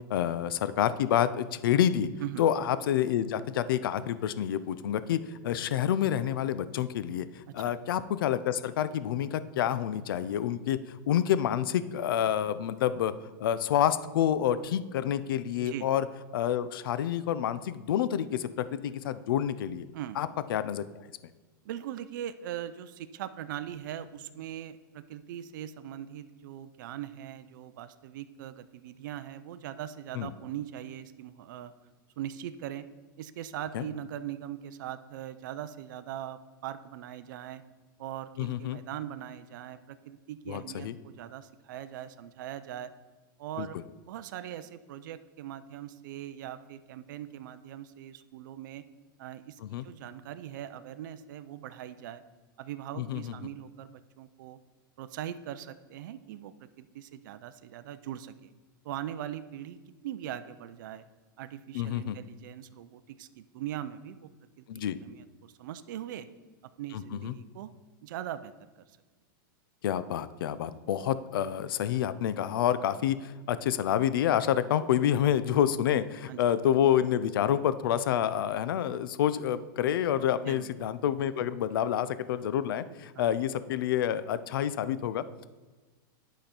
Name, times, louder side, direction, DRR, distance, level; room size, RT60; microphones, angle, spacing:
voice 1, 0.0-2.1 2.4-13.1 13.4-16.1 16.3-19.9 20.2-21.1 30.1-30.3 33.7-33.9 38.4-38.8 40.5-41.0 43.6-43.7 49.6-49.8 53.0-53.3 61.7-62.2 64.7-65.0 66.9-67.3 69.8-85.4, left 10 dB, 75° left, 14 dB, 0.5 m, -28 dB
voice 2, 21.6-31.7 32.2-32.9 33.2-37.6 38.0-42.9 43.4-43.8 44.1-48.8 49.2-52.2 52.6-54.6 55.0-58.5 58.8-61.1 61.4-64.3 64.6-66.3 66.8-67.7 68.0-68.5 68.8-69.0 76.3-76.4 80.4-80.7 83.1-83.4, right 11 dB, 60° right, 12 dB, 0.5 m, -41 dB
10.5 x 5.0 x 4.4 m, 1.3 s
supercardioid pair, 160°, 12 cm